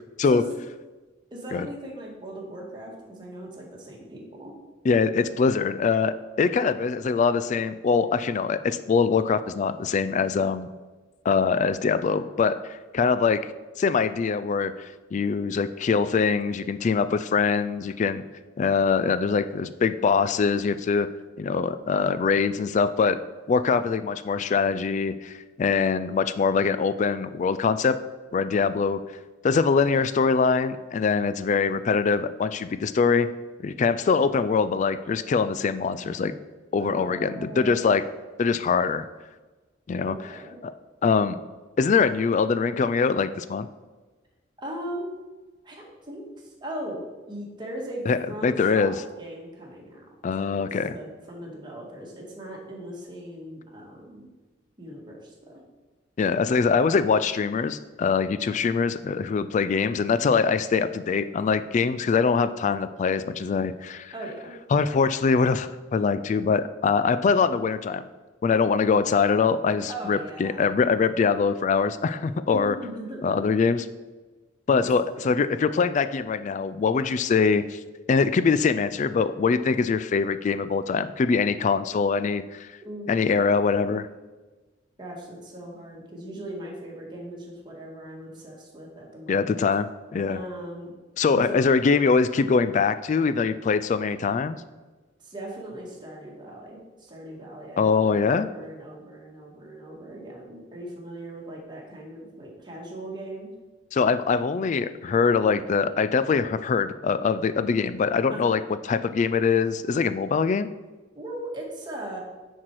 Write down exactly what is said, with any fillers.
So Is that good. anything like World of Warcraft? Because I know it's like the same people. Yeah, it's Blizzard. Uh, it kind of is. It's like a lot of the same. Well, actually, no. It's World of Warcraft is not the same as um uh as Diablo, but kind of like same idea where you use like kill things. You can team up with friends. You can uh you know, there's like there's big bosses. You have to you know uh raids and stuff. But Warcraft is like much more strategy and much more of like an open world concept. Where Diablo does have a linear storyline, and then it's very repetitive once you beat the story. You kind of still an open world, but like you're just killing the same monsters like over and over again. They're just like they're just harder, you know. Okay. Uh, Um, isn't there a new Elden Ring coming out like this month? Um, I don't think so. Oh, y- there's a Yeah, I think there is. FromSoft game coming out Uh, from okay. the from the developers. It's not in the same um universe though. Yeah, that's like, I always like watch streamers, uh, like YouTube streamers uh, who play games, and that's how like I stay up to date on like games because I don't have time to play as much as I Oh yeah. unfortunately would have I'd like to. But uh, I play a lot in the wintertime when I don't want to go outside at all. I just Oh rip ga- yeah. I rip, I rip Diablo for hours or uh, other games. But so so if you're if you're playing that game right now, what would you say? And it could be the same answer, but what do you think is your favorite game of all time? Could be any console, any any Ooh, era, whatever. gosh, that's so hard because usually my favorite game is just whatever I'm obsessed with at the Yeah, at the moment. time. Yeah. Um, So uh, is there a so game you always keep going back to, even though you played so many times? it's definitely Stardew Valley. Stardew Valley, I Oh play yeah. over and over and over and over again. Are you familiar with like that kind of like casual game? So I've I've only heard of like the I definitely have heard of, of the of the game, but I don't know Uh-huh. like what type of game it is. Is it like a mobile game? No, it's uh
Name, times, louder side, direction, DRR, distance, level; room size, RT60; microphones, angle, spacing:
voice 1, 0.2-0.5 1.3-4.5 36.8-37.8 40.1-40.6 44.6-45.2 45.6-50.0 50.4-50.6 50.9-54.3 54.8-55.6 61.7-61.8 64.1-64.6 69.9-70.7 72.5-73.4 74.8-75.4 82.8-83.3 85.0-89.6 90.3-90.9 91.3-91.6 95.2-103.5 108.3-108.5 111.1-112.2, right 1 dB, 25° right, -2 dB, 1.8 m, -39 dB
voice 2, 4.8-10.7 11.2-13.4 13.8-18.2 18.6-21.1 21.4-23.2 23.5-28.0 28.3-29.0 29.4-33.3 33.6-36.3 36.7-38.0 38.4-39.1 39.9-40.3 40.6-40.7 41.0-41.4 41.8-43.7 48.1-49.0 50.2-51.0 56.2-64.1 64.7-68.0 68.4-72.8 73.2-73.8 74.7-77.8 78.1-82.7 83.1-84.1 89.3-90.4 91.2-94.6 97.8-98.5 103.9-110.7, left 5 dB, 40° left, 13 dB, 0.3 m, -23 dB
9.8 x 4.6 x 4.7 m, 1.2 s
head